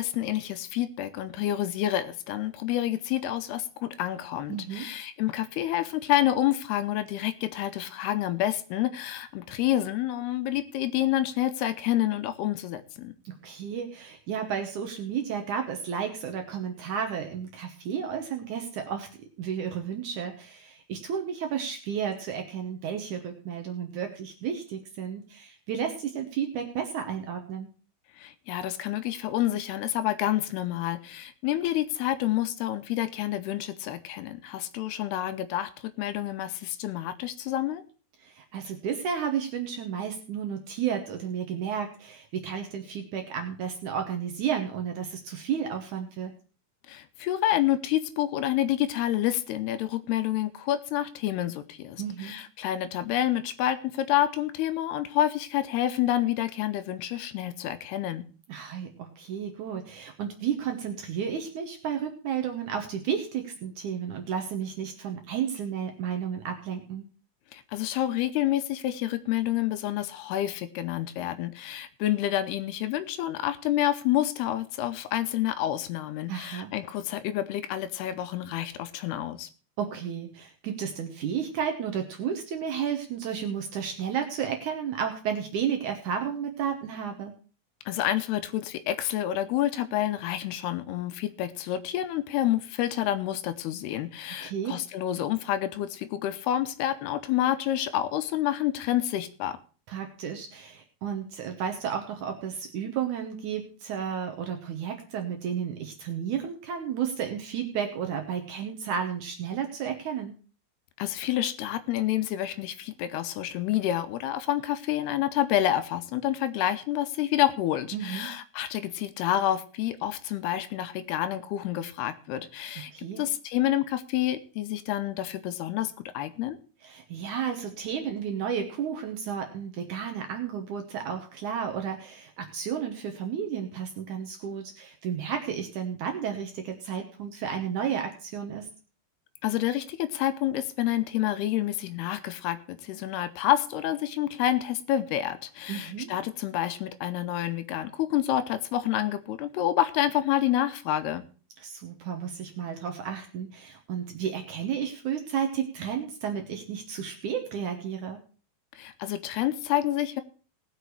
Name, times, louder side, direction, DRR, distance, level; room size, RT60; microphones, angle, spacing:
voice 1, 0.0-13.1 28.2-37.8 46.9-58.2 67.5-79.5 87.9-99.6 111.0-122.9 123.2-126.6 139.4-151.2 158.8-160.2, left 13 dB, 85° left, 11 dB, 2.8 m, -28 dB
voice 2, 4.5-4.9 13.3-27.7 38.2-46.3 52.0-52.4 58.5-67.1 76.3-76.7 79.8-87.3 94.4-94.8 99.9-110.4 117.9-118.3 122.9-123.2 126.8-138.7 145.7-146.1 151.6-158.2, right 8 dB, 65° right, 4 dB, 2.1 m, -32 dB
18.5 x 6.6 x 4.7 m, 0.38 s
omnidirectional pair, 4.6 m